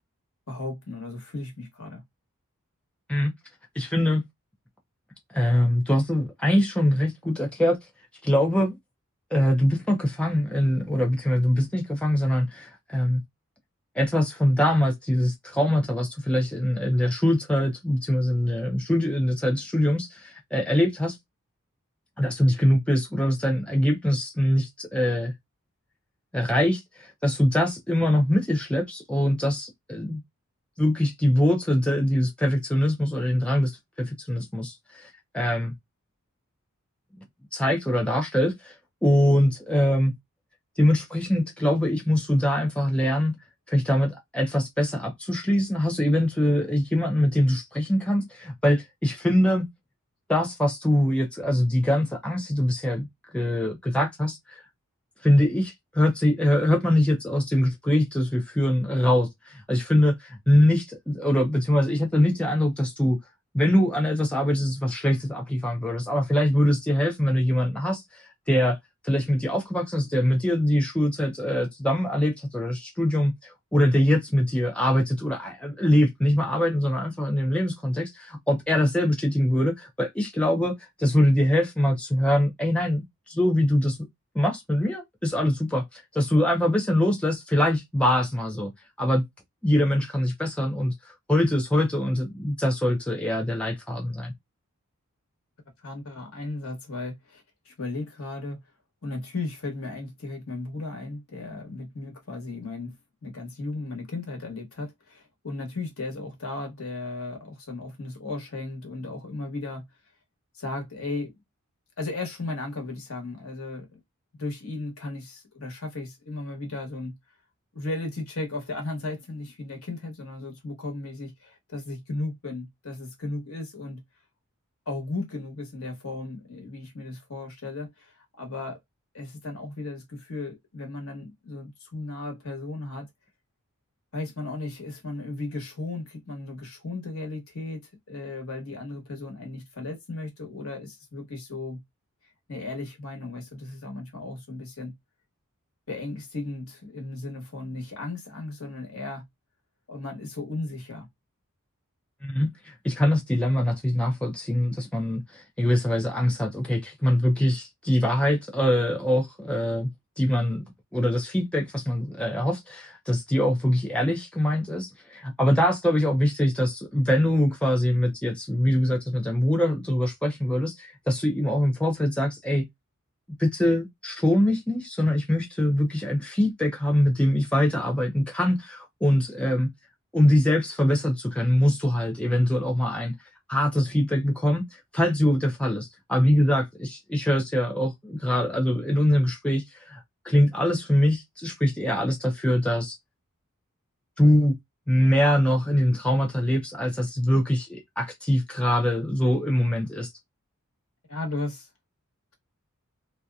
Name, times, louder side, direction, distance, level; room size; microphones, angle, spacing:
voice 1, 0.5-2.0 95.8-98.6 99.0-103.0 103.2-109.8 110.5-111.3 112.0-114.0 114.4-117.2 117.7-124.0 124.9-128.8 129.1-133.1 134.1-141.8 142.5-144.9 145.9-149.3 149.9-151.1 201.1-201.7, left 2 dB, 75° left, 1.1 m, -35 dB
voice 2, 3.8-4.2 5.3-7.8 8.2-8.7 9.3-13.2 14.0-21.2 22.2-25.3 26.3-30.2 30.8-33.7 34.0-35.7 37.2-37.3 37.5-38.7 39.0-40.1 40.8-43.3 43.7-49.7 50.3-53.1 53.3-54.6 55.2-63.2 63.5-68.8 69.0-73.3 73.7-80.7 81.0-84.0 84.3-88.7 89.0-89.3 89.6-90.9 91.3-94.3 152.2-159.9 160.2-160.6 160.9-172.6 173.4-179.7 180.1-183.1 183.5-184.6 184.9-193.0 194.2-194.5 194.9-200.1, left 1 dB, 5° left, 0.4 m, -23 dB
2.6 x 2.2 x 2.3 m
head